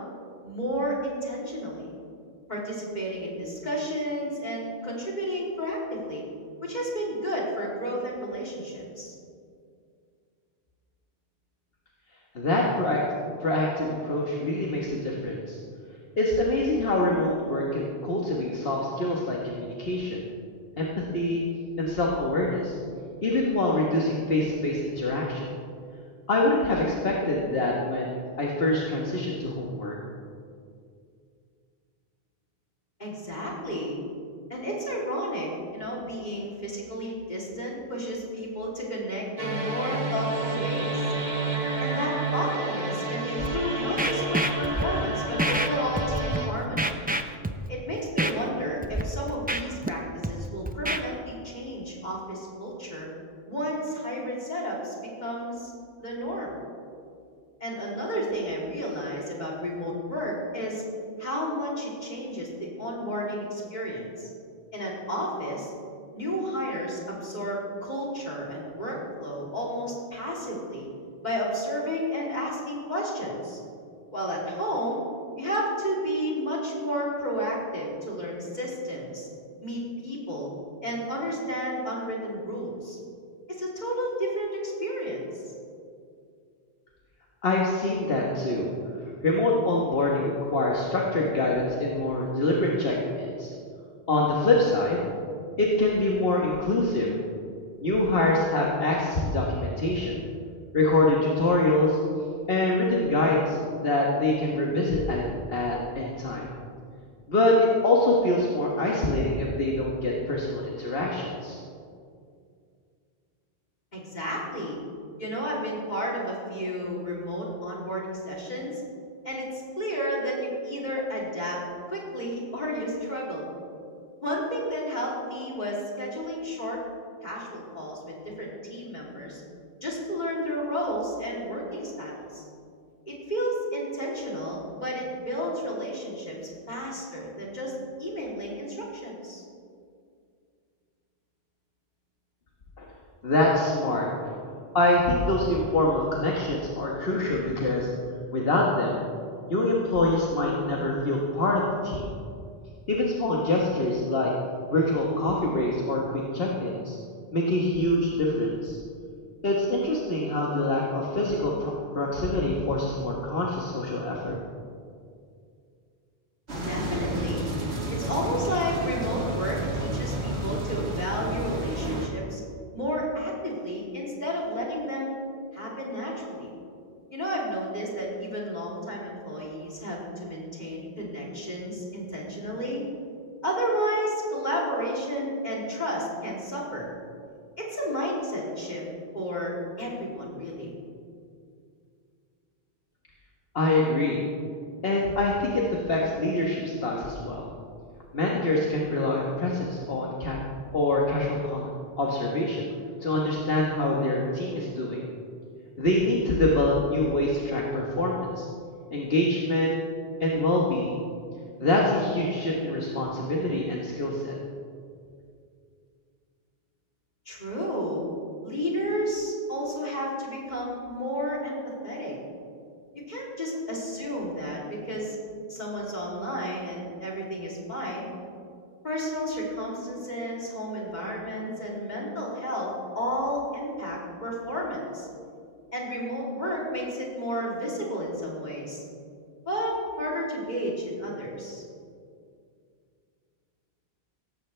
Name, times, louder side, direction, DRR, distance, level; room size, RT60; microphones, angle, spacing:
voice 1, 0.4-1.9 2.5-6.2 6.6-9.1 33.0-34.0 34.5-41.0 41.8-46.9 47.7-53.1 53.5-55.7 56.0-56.5 57.6-60.8 61.2-64.1 64.7-65.7 66.1-70.9 71.2-73.6 74.1-75.0 75.4-79.3 79.6-80.5 80.8-83.0 83.5-85.2 113.9-114.8 115.2-118.8 119.2-121.6 121.9-123.5 124.2-126.8 127.2-129.4 129.8-132.4 133.1-139.4 166.6-167.5 167.9-172.4 172.7-175.2 175.5-176.5 177.1-182.8 183.4-186.9 187.6-188.8 189.1-190.7 217.2-218.0 218.4-222.2 223.1-225.2 225.5-228.1 228.8-235.1 235.7-238.8 239.4-241.6, equal, 45° left, -4 dB, 3.3 m, -32 dB
voice 2, 12.3-13.0 13.4-15.6 16.2-20.2 20.8-21.4 21.8-22.8 23.2-25.5 26.3-29.9 87.4-88.7 89.0-93.5 94.1-95.0 95.6-97.2 97.8-100.2 100.7-102.0 102.5-106.5 107.3-111.6 142.8-142.9 143.2-144.3 144.7-147.9 148.3-149.0 149.5-152.1 152.9-154.3 154.7-157.0 157.3-158.8 159.4-164.4 193.5-194.2 194.8-197.5 198.1-200.4 200.7-201.7 202.0-202.7 203.0-205.0 205.8-208.5 208.9-209.8 210.2-211.0 211.6-214.3, left 2 dB, 65° left, -2 dB, 1.6 m, -25 dB
sound 1, 39.4-46.5, right 2 dB, 35° right, 2.1 m, -30 dB
Scratching (performance technique), 43.4-43.5 44.0-44.8 45.4-45.7 45.9-46.4 46.8-47.7 48.2-48.3 48.8-49.0 49.3-49.9 50.2-51.0, right 1 dB, 10° right, 0.5 m, -27 dB
diversas atracciones feria, 166.5-172.1, right 1 dB, 75° right, 2.2 m, -31 dB
17.0 x 14.5 x 3.3 m, 2.3 s
omnidirectional pair, 1.1 m